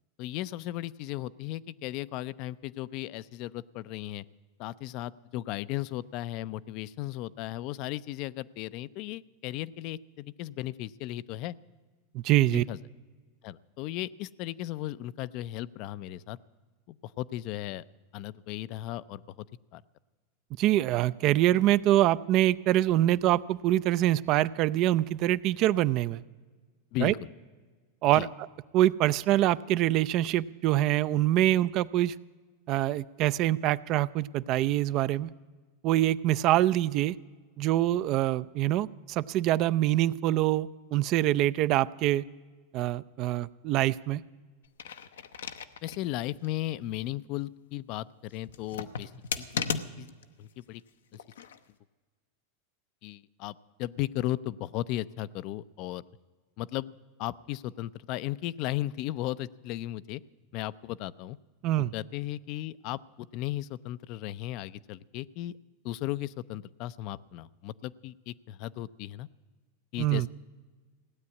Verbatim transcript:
तो ये सबसे बड़ी चीज़ें होती हैं कि करियर को आगे टाइम पे जो भी ऐसी ज़रूरत पड़ रही हैं, साथ ही साथ जो गाइडेंस होता है, मोटिवेशंस होता है, वो सारी चीज़ें अगर दे रही हैं, तो ये करियर के लिए एक तरीके से बेनिफिशियल ही तो है, जी, जी। देखा जाए, है ना? तो ये इस तरीके से वो उनका जो हेल्प रहा मेरे साथ, वो बहुत ही जो है आनंदमयी रहा और बहुत ही कारगर। जी अ, करियर में तो आपने एक तरह से उनने तो आपको पूरी तरह से इंस्पायर कर दिया उनकी तरह टीचर बनने में, राइट? बिल्कुल, और जी। अ, कोई पर्सनल आपके रिलेशनशिप जो हैं उनमें उनका कुछ अ, कैसे इम्पैक्ट रहा कुछ बताइए इस बारे में? कोई एक मिसाल दीजिए जो अ, यू नो सबसे ज़्यादा मीनिंगफुल हो उनसे रिलेटेड आपके अ अ, लाइफ में? वैसे लाइफ में मीनिंगफुल की बात करें तो बेसिकली एक चीज़ उनकी बड़ी कंसिस्टेंसी वो कि आप जब भी करो तो बहुत ही अच्छा करो और मतलब आपकी स्वतंत्रता इनकी एक लाइन थी बहुत अच्छी लगी मुझे, मैं आपको बताता हूँ। वो हुँ, कहते हैं कि आप उतने ही स्वतंत्र रहें आगे चल के कि दूसरों की स्वतंत्रता समाप्त ना हो। मतलब कि एक हद होती है ना कि हुँ, जैसे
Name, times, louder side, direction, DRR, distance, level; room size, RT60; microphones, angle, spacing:
voice 1, 0.2-4.2 4.6-11.5 12.5-12.8 13.4-16.4 16.9-17.8 18.1-19.5 19.7-19.8 26.9-27.3 28.1-28.3 45.8-49.1 49.4-49.5 50.0-50.1 50.4-50.8 53.0-56.0 56.6-56.9 57.2-60.2 60.5-61.4 61.9-65.5 65.8-69.3 69.9-70.3, left 15 dB, 55° left, 17 dB, 0.4 m, -36 dB
voice 2, 12.1-12.6 20.6-26.2 27.0-27.1 28.0-28.3 28.7-32.1 32.7-35.3 35.8-37.2 37.6-42.2 42.7-44.2 61.6-61.9 70.0-70.3, right 14 dB, 50° right, 17 dB, 0.4 m, -25 dB
sound 1, 44.6-46.0 46.4-46.5 48.5-50.2 51.1-51.6, left 7 dB, 85° left, 0.7 m, -35 dB
16.0 x 8.4 x 9.7 m, 1.4 s
hypercardioid pair, 105°, 0 cm